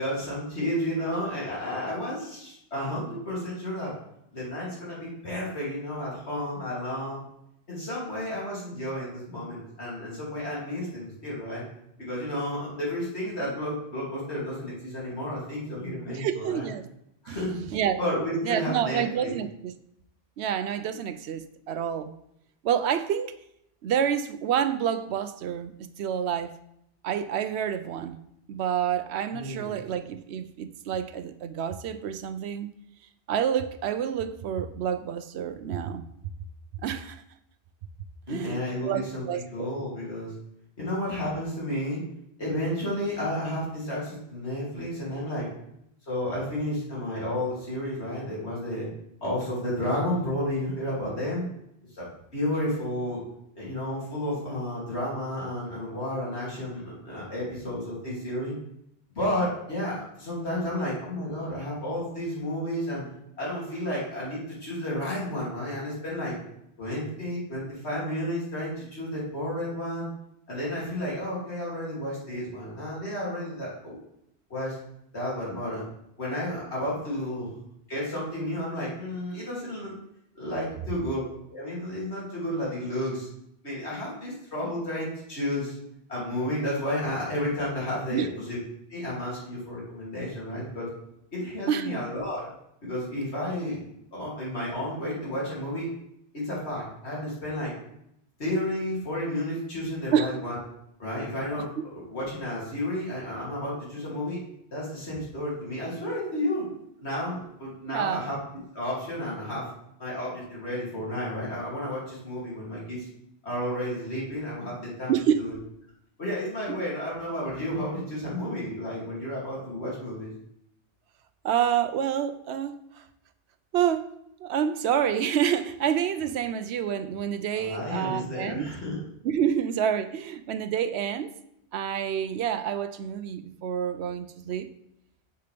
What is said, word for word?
got some tips, you know, and I, I was a hundred percent sure that the night's gonna be perfect, you know, at home, alone. In some way, I was enjoying this moment, and in some way, I miss them still, right? Because you know, there is things that Block- Blockbuster doesn't exist anymore. I think so here in Mexico, right? Yes. Yeah. But we still Yeah. have No, no, it doesn't Netflix. exist. Yeah, no, it doesn't exist at all. Well, I think there is one blockbuster still alive. I I heard of one, but I'm not sure like Mm. like if, if it's like a, a gossip or something. I look I will look for blockbuster now. Yeah, it would be something Blockbuster. cool because you know what happens to me? Eventually, I have this access to Netflix, and I'm like, so I finished uh, my old series, right? It was the House of the Dragon. Probably you heard about them. It's a beautiful, uh, you know, full of uh, drama and, and war and action uh, episodes of this series. But yeah, sometimes I'm like, oh my god, I have all of these movies and I don't feel like I need to choose the right one, right? And I spend like twenty, twenty-five minutes trying to choose the correct one. And then I feel like, oh, okay, I already watched this one. And they already that oh, watched that one. But uh, when I'm about to get something new, I'm like, mm, it doesn't look like too good. I mean, it's not too good like it looks. I mean, I have this trouble trying to choose a movie. That's why I, every time I have the possibility, I'm asking you for recommendation, right? Because it helps me a lot. Because if I, uh, in my own way to watch a movie, it's a fact. I have to spend like thirty, forty minutes choosing the right one, right? If I don't uh, watching a series, I, I'm about to choose a movie. That's the same story to me. I swear it to you. Now, but now I have this option and I have my object ready for now, right? I, I want to watch this movie when my kids are already sleeping. I will have the time to do it. But yeah, it's my way. I don't know about you. How do you choose a movie? Like when you're about to watch movies. Uh, well, uh, uh, I'm sorry. I think it's the same as you. When when the day I uh, understand. ends, sorry, when the day ends, I yeah, I watch a movie before going to sleep.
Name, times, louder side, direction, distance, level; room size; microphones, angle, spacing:
voice 1, 0.0-3.9 4.3-7.2 7.7-11.6 12.0-16.7 17.2-17.6 18.0-19.3 29.3-29.8 38.3-40.3 40.8-42.0 42.4-45.5 46.1-48.9 49.2-51.4 51.9-53.2 53.6-58.5 59.1-63.1 63.4-66.4 66.8-70.1 70.5-73.9 74.5-74.8 75.1-75.8 76.2-77.5 77.9-79.9 80.3-81.2 81.5-83.3 83.6-85.7 86.1-88.6 88.9-90.9 91.3-92.5 92.8-93.8 94.1-95.9 96.3-97.7 98.4-100.6 101.0-101.7 102.1-104.4 104.7-106.7 107.0-108.4 108.7-109.7 110.0-113.1 113.4-115.5 116.2-120.3 127.5-129.0, left 1 dB, 80° left, 3.2 m, -32 dB
voice 2, 16.1-16.8 17.3-17.4 17.7-18.0 18.4-19.7 20.4-22.1 22.6-23.3 23.8-26.5 27.0-28.2 28.5-32.7 33.3-36.0 36.8-37.2 38.3-39.7 88.1-88.3 91.7-92.1 100.1-100.4 101.8-101.9 107.9-108.3 115.1-115.4 121.4-123.0 123.7-124.1 124.4-128.7 129.2-131.3 131.7-134.7, right 9 dB, 80° right, 0.8 m, -28 dB
6.9 x 6.5 x 3.4 m
omnidirectional pair, 1.1 m